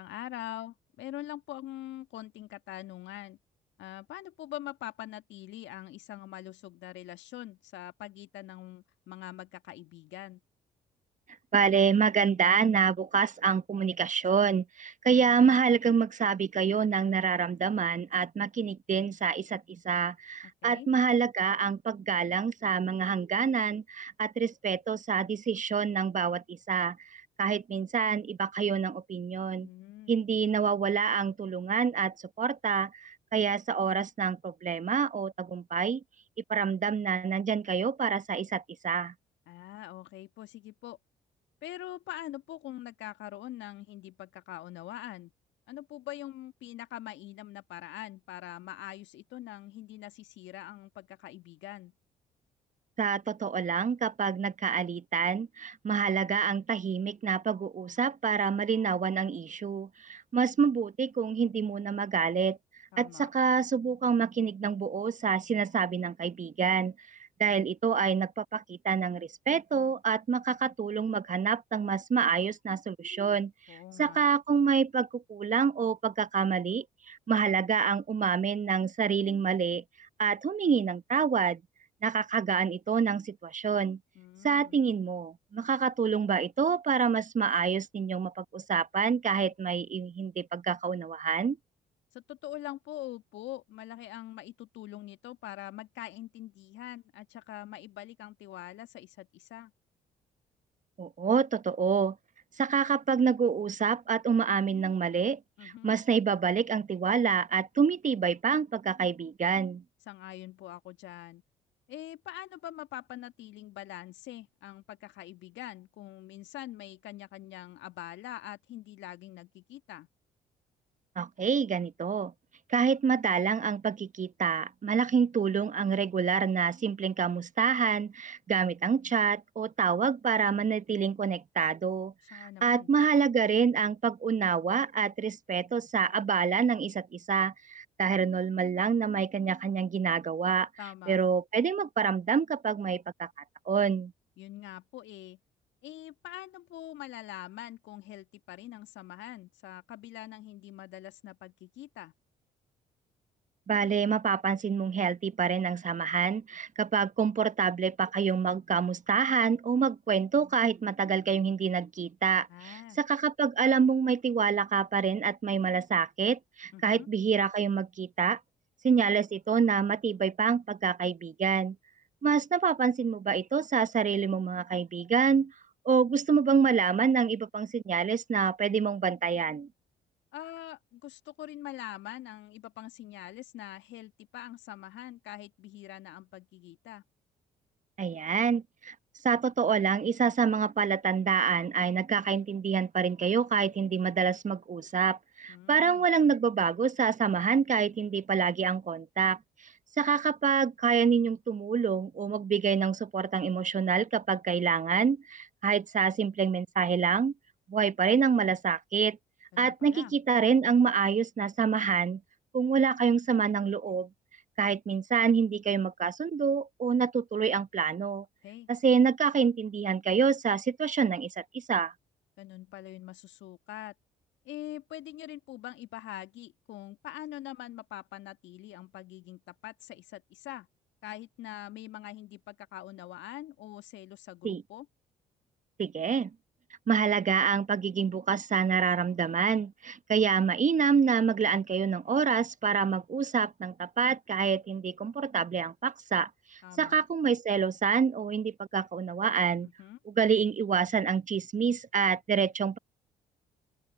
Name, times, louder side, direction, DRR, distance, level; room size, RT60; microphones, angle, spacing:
voice 1, 0.0-3.4 3.8-10.4 20.4-20.9 29.6-30.2 39.5-41.0 41.6-45.3 45.7-51.9 62.9-63.3 73.7-74.2 84.2-84.8 92.1-99.7 105.6-106.0 110.1-111.4 111.9-120.1 132.3-132.9 140.8-141.2 144.4-145.4 145.8-152.1 162.5-163.0 166.7-167.1 180.3-187.0 195.5-196.1 209.5-210.1 218.4-218.7 222.4-223.9 224.5-230.7 231.0-234.9 246.6-247.0 249.6-250.0, left 14 dB, 65° left, 1.8 m, -44 dB
voice 2, 11.5-29.7 30.1-36.0 36.5-39.1 53.0-62.6 63.0-79.8 80.2-81.6 82.0-84.0 84.4-91.6 101.0-102.1 102.6-109.8 121.2-122.3 122.7-140.7 141.1-143.3 143.7-144.1 153.7-168.4 168.8-171.7 172.2-175.5 175.8-179.7 188.0-188.9 189.2-199.4 200.0-207.3 207.7-209.2 209.6-212.2 212.5-214.1 214.6-218.3 218.7-221.9 234.4-234.6 235.8-236.3 236.9-249.7 250.1-252.8, right 6 dB, 40° right, 1.2 m, -27 dB
open air
hypercardioid pair, 50°, 20 cm